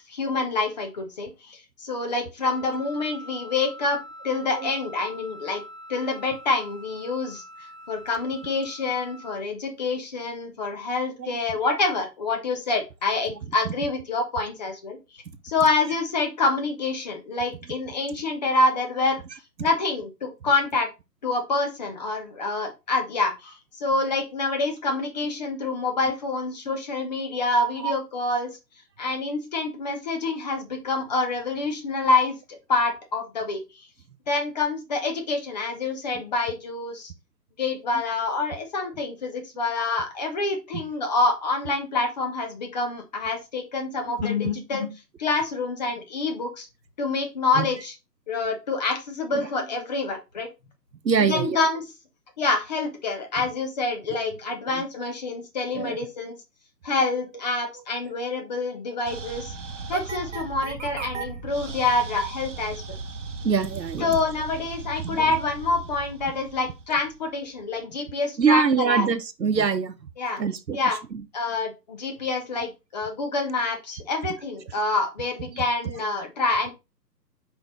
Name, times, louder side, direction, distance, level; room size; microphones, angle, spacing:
voice 1, 0.1-4.0 4.2-5.6 5.9-7.4 7.9-15.0 15.4-19.2 19.6-20.9 21.2-28.5 29.0-32.3 32.7-33.9 34.3-37.1 37.6-44.9 45.2-46.7 47.0-47.9 48.3-50.5 51.3-51.8 52.4-56.3 56.8-59.5 59.9-62.8 64.0-69.1 70.2-70.4 70.7-71.0 71.3-76.7, left 3 dB, 25° left, 1.1 m, -27 dB
Wind instrument woodwind instrument, 2.5-9.4, equal, 5° left, 1.4 m, -44 dB
voice 2, 11.2-11.8 13.6-13.7 27.8-27.9 40.7-40.8 47.5-47.7 49.3-49.5 51.0-51.6 54.1-54.2 54.7-54.8 55.7-56.0 62.2-62.3 63.4-64.2 65.0-65.3 68.4-70.1 70.4-70.8 71.1-71.2 72.6-72.7, right 6 dB, 80° right, 0.9 m, -25 dB
sound 1, 59.0-67.6, right 4 dB, 45° right, 1.0 m, -37 dB
5.1 x 3.9 x 5.0 m
figure-of-eight pair, 145°, 50 cm